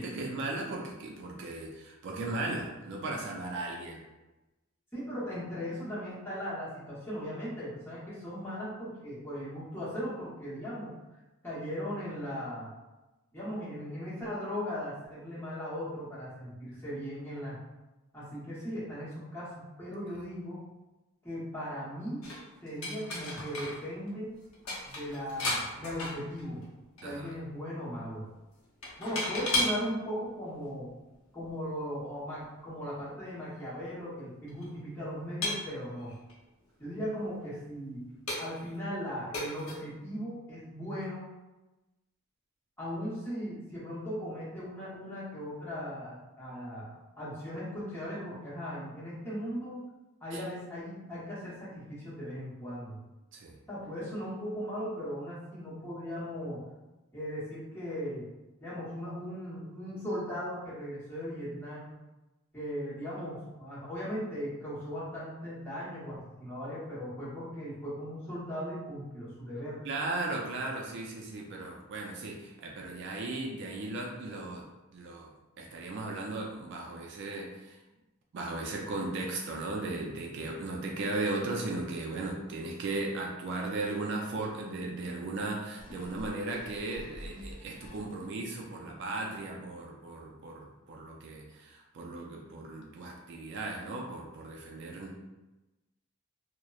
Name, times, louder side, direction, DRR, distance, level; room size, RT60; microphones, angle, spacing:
voice 1, 0.0-4.0 20.1-20.2 27.0-27.4 50.3-50.4 53.3-53.5 69.8-74.7 74.9-75.3 75.6-77.8 78.3-95.2, right 2 dB, 55° right, -1 dB, 0.4 m, -36 dB
voice 2, 4.9-10.9 11.4-12.7 13.3-17.6 18.1-20.6 21.2-22.3 22.6-24.3 24.8-26.6 27.0-28.2 29.0-30.9 31.3-36.1 36.8-38.0 38.4-41.3 42.8-46.9 47.2-49.8 50.2-53.0 53.7-56.6 57.1-58.3 58.6-61.9 62.5-69.8, equal, 10° left, -10 dB, 0.9 m, -38 dB
sound 1, 22.2-23.8 24.1-24.2 24.5-26.7 27.0-27.3 28.8-29.8 30.7-30.8 33.3-33.4 33.6-33.7 34.5-34.7 35.4-36.3 36.9-37.0 37.6-37.7 38.3-38.7 39.3-39.8, left 1 dB, 80° left, 0.6 m, -34 dB
sound 2, 85.8-88.5 89.0-89.1, equal, 40° left, 0.4 m, -47 dB
2.9 x 2.0 x 2.3 m, 1.1 s
head